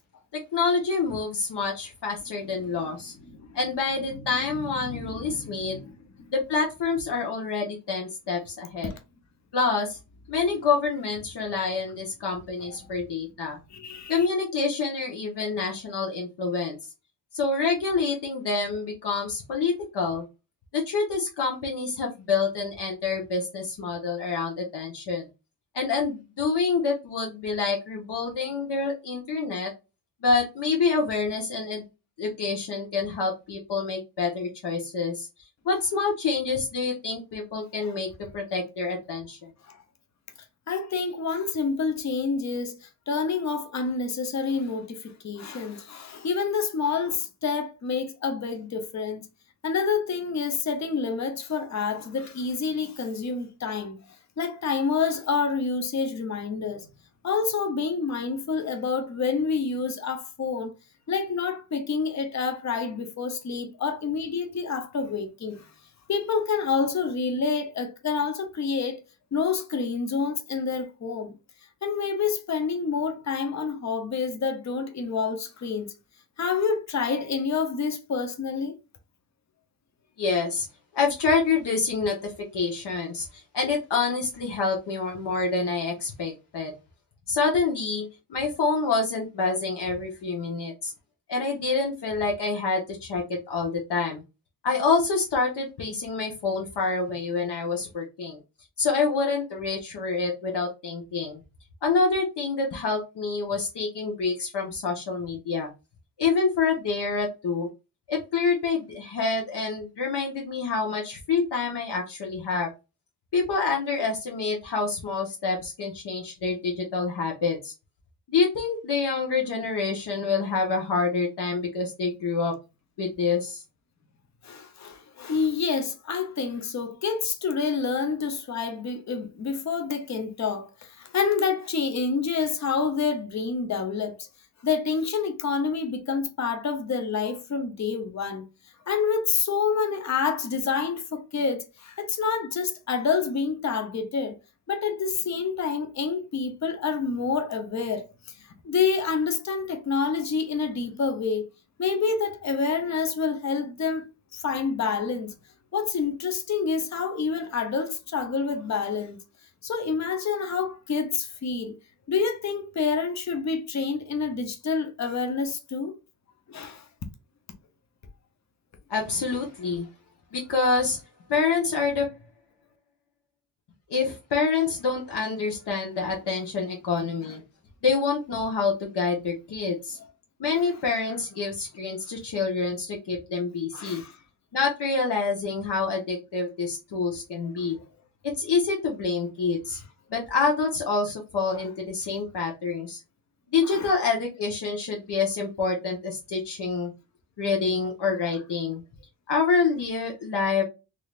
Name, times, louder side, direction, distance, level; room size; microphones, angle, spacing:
voice 1, 0.3-3.1 3.5-5.8 6.3-8.9 9.5-10.0 10.3-13.6 14.1-16.8 17.3-20.2 20.7-25.3 25.7-29.7 30.2-31.8 32.2-35.3 35.6-38.1 38.3-39.5 80.2-80.7 80.9-86.7 87.3-90.9 91.3-94.2 94.6-98.4 98.8-101.4 101.8-105.7 106.2-107.7 108.1-112.7 113.3-117.7 118.3-122.5 123.0-123.6 168.9-169.9 170.3-171.0 171.3-172.0 173.9-177.4 177.8-180.0 180.4-184.0 184.5-187.8 188.4-189.8 190.1-193.0 193.5-196.9 197.4-198.8 199.3-200.6, left 4 dB, 65° left, 1.1 m, -27 dB
voice 2, 4.1-5.9 6.2-6.3 8.9-9.0 12.7-12.8 13.7-14.1 37.8-37.9 39.7-39.8 40.7-49.3 49.6-54.0 54.4-56.9 57.2-60.7 61.1-65.7 66.1-69.0 69.3-71.3 71.8-75.9 76.4-78.7 124.4-134.2 134.6-138.5 138.9-144.4 144.7-148.1 148.6-151.5 151.8-154.1 154.3-155.3 155.7-159.2 159.6-161.8 162.1-165.9 166.5-166.8 177.2-177.3 183.7-184.2 191.5-191.6 193.6-193.9, left 5 dB, 40° left, 0.7 m, -28 dB
3.8 x 3.2 x 2.4 m
wide cardioid pair, 165°, 43 cm